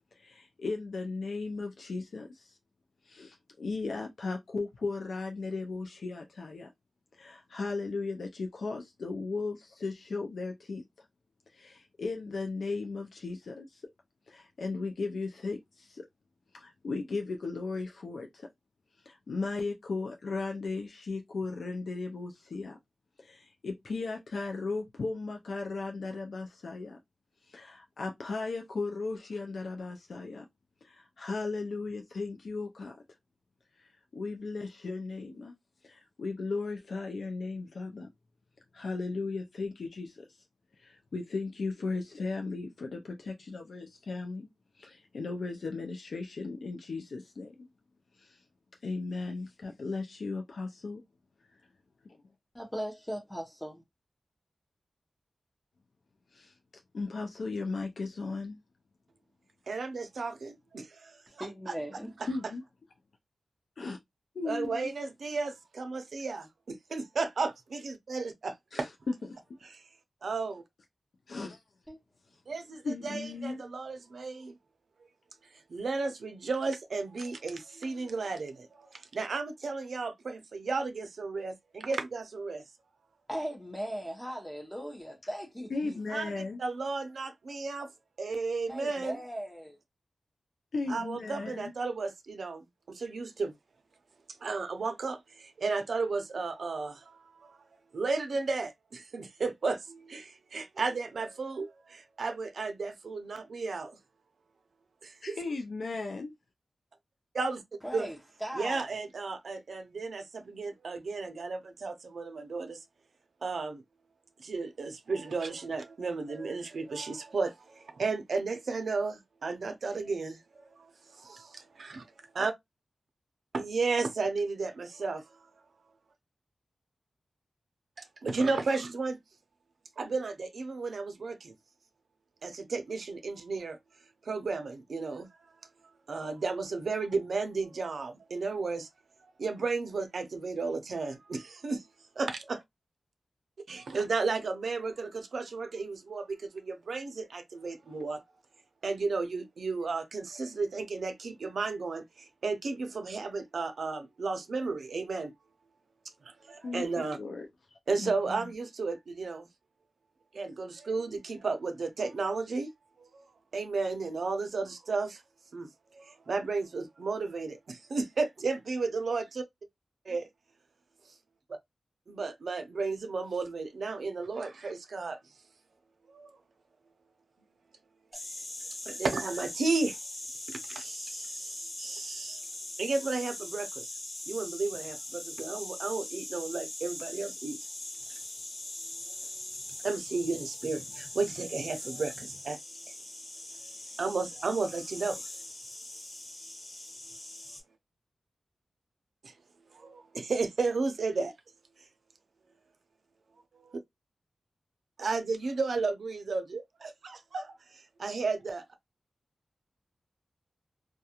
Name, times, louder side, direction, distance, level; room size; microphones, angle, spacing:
voice 1, 0.1-2.6 3.0-6.7 7.1-10.8 11.5-13.8 14.3-16.0 16.5-18.5 19.0-22.8 23.2-27.0 27.4-30.4 30.8-33.0 33.8-35.5 35.8-38.1 38.7-40.4 40.8-44.5 44.7-47.7 48.2-48.4 48.8-51.0 51.5-51.6 56.3-56.5 56.9-58.6 62.3-62.6 63.8-64.0 64.3-64.9 68.7-68.9 69.3-69.4 71.3-71.6 72.8-73.6 85.7-86.6 90.7-91.7 105.2-106.3 156.6-158.4, left 3 dB, 80° left, 0.4 m, -36 dB
voice 2, 52.5-53.8 61.3-62.1 71.9-72.0 83.3-86.2 88.7-89.8 107.8-108.9, equal, 5° left, 0.7 m, -38 dB
voice 3, 59.7-61.7 62.2-62.3 64.4-68.9 69.7-69.8 70.2-70.6 72.5-74.5 75.7-82.6 86.1-86.2 86.6-87.9 88.2-89.2 90.9-93.5 94.4-97.6 97.9-104.0 105.0-105.4 107.3-107.6 107.9-108.1 108.5-112.8 113.4-113.8 114.4-120.4 120.7-122.1 122.3-122.5 123.5-125.4 128.0-129.2 130.0-131.5 132.4-133.8 134.2-135.3 136.1-138.9 139.4-141.8 142.2-142.6 143.7-148.2 148.8-155.3 156.2-157.2 157.9-159.5 160.3-162.7 163.0-163.1 163.5-165.2 165.5-169.4 170.1-170.3 172.1-175.2 176.1-176.3 178.9-180.0 180.5-182.4 182.8-183.9 184.3-187.6 188.1-188.2 189.2-189.5 189.8-192.6 194.0-195.3 199.8-201.3 205.0-208.6, right 4 dB, 80° right, 0.5 m, -33 dB
sound 1, 178.1-197.6, left 1 dB, 55° left, 1.4 m, -42 dB
2.3 x 2.1 x 2.8 m
wide cardioid pair, 90°, 0 cm